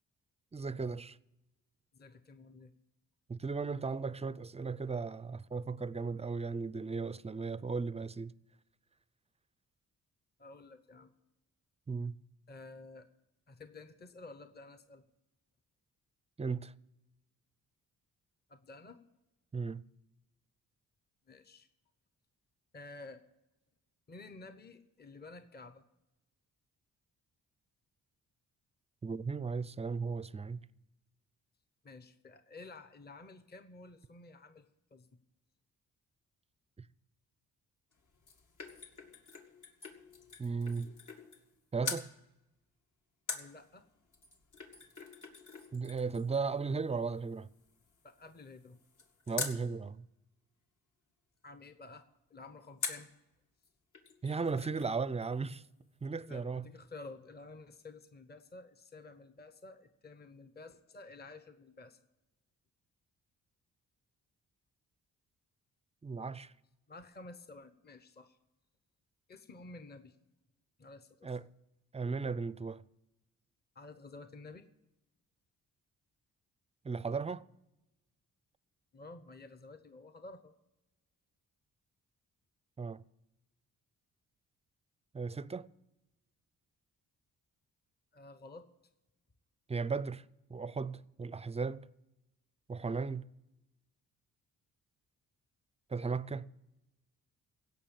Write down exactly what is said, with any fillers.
ازيك يا درش؟ ازيك يا كيمو عامل ايه؟ قلت لي بقى ان انت عندك شويه اسئله كده. عشان افكر جامد قوي، يعني دينيه واسلاميه، فقول لي بقى يا سيدي. اقول لك يا عم. مم. أه هتبدأ انت تسأل ولا أبدأ انا أسأل؟ انت. أبدأ انا. مم. ماشي. أه مين النبي اللي بنى الكعبة؟ ابراهيم عليه السلام هو اسماعيل. ماشي. في ايه الع- اللي عامل كام هو اللي سمي عامل حزن؟ مم. ثلاثه. لا. إيه، طب ده قبل الهجره ولا بعد الهجره؟ لا، قبل الهجرة. لا، قبل الهجره. عام ايه بقى اللي عام رقم كام؟ إيه يا عم، انا افتكر الاعوام يا عم. من طيب اختيارات. هديك اختيارات: العام السادس من البعثة، السابع من البعثة، الثامن من البعثة، العاشر من البعثة. العشر. معاك خمس ثواني. ماشي صح. اسم أم النبي عليه الصلاة والسلام. آ- آمنة بنت وهب. عدد غزوات النبي. اللي حضرها. اه، ما هي غزوات يبقى هو حضرها. اه. آه، ستة. آه غلط. هي بدر وأحد والأحزاب وحنين. فتح مكة.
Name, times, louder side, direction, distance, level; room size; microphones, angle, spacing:
voice 1, 0.5-1.2 3.3-8.3 11.9-12.2 16.4-16.7 19.5-19.8 29.0-30.7 36.8-36.9 40.4-40.9 41.7-42.1 45.7-47.5 49.3-50.0 54.2-55.6 56.0-56.7 66.0-66.5 71.2-71.5 71.9-72.8 76.8-77.5 82.8-83.0 85.1-85.7 89.7-90.2 90.5-91.9 92.7-93.3 95.9-96.5, right 4 dB, 20° right, 0.4 m, -36 dB
voice 2, 1.9-2.7 10.4-11.1 12.5-13.1 13.5-15.1 18.5-19.0 21.3-21.7 22.7-23.2 24.1-25.8 31.8-35.1 43.3-43.8 48.0-48.8 51.4-53.1 56.3-62.0 66.9-68.4 69.3-70.2 70.8-71.5 73.7-74.6 78.9-80.5 88.1-88.7, left 3 dB, 30° left, 1.0 m, -52 dB
sound 1, 37.9-41.5 41.8-42.1 43.3-49.6 52.8-53.2 53.6-53.7 53.9-54.9 55.2-55.3, left 4 dB, 60° left, 2.3 m, -44 dB
16.5 x 5.8 x 8.8 m
cardioid pair, 75°, 34 cm